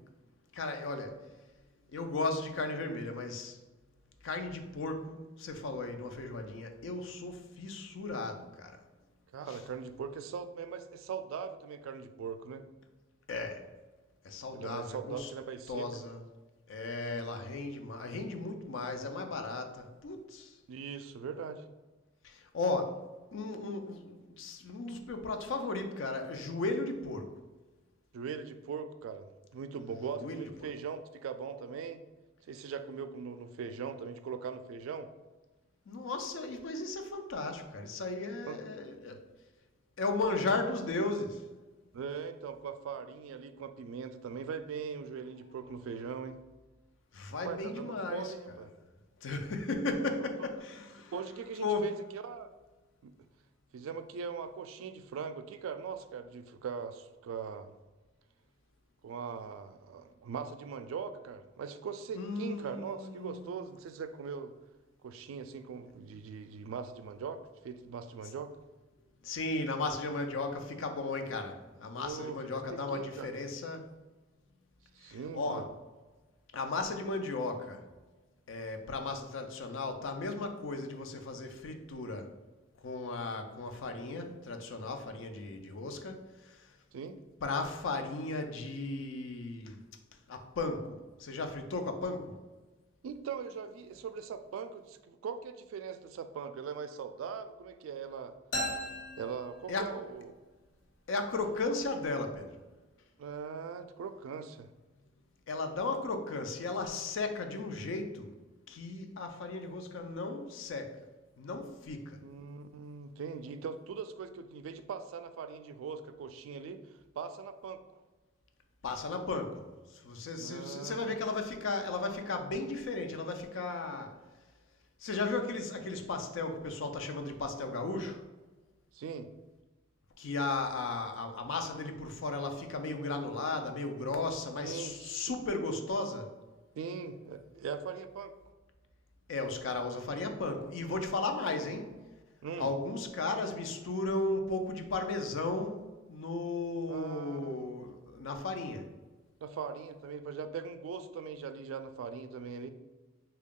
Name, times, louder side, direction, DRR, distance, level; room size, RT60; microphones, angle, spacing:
voice 1, 0.5-1.2 1.9-3.6 4.2-8.8 9.5-9.6 13.3-13.6 14.2-15.3 15.7-16.2 16.7-20.5 22.2-22.9 23.3-27.3 30.2-30.7 35.9-39.2 40.0-41.4 47.1-48.3 49.2-51.1 51.6-51.9 62.1-63.5 69.2-73.8 75.0-75.6 76.5-77.8 78.5-82.3 82.8-86.6 87.4-89.8 90.3-92.3 99.7-99.9 101.1-102.6 105.5-108.3 108.7-111.0 111.4-112.2 118.8-119.7 120.0-124.2 125.0-128.2 130.2-136.3 139.3-141.9 142.6-145.8 146.1-148.8, left 3 dB, 75° left, 6 dB, 0.5 m, -35 dB
voice 2, 9.3-12.7 14.5-15.9 20.7-21.6 28.1-32.0 32.5-35.1 38.5-38.6 39.1-39.2 41.9-46.4 47.4-48.7 51.1-52.5 53.0-53.1 53.7-57.7 59.0-64.5 65.0-68.5 72.0-72.4 72.7-73.3 75.0-75.7 86.9-87.2 93.0-98.3 99.2-100.4 103.2-104.7 112.2-116.8 117.2-117.8 120.4-121.1 128.9-129.3 134.6-135.3 136.8-138.3 142.4-142.7 146.9-147.7 149.4-152.7, right 6 dB, 85° right, 11 dB, 0.3 m, -40 dB
sound 1, 98.5-100.2, equal, 90° left, 1.1 m, -38 dB
3.5 x 2.3 x 3.7 m, 1.2 s
head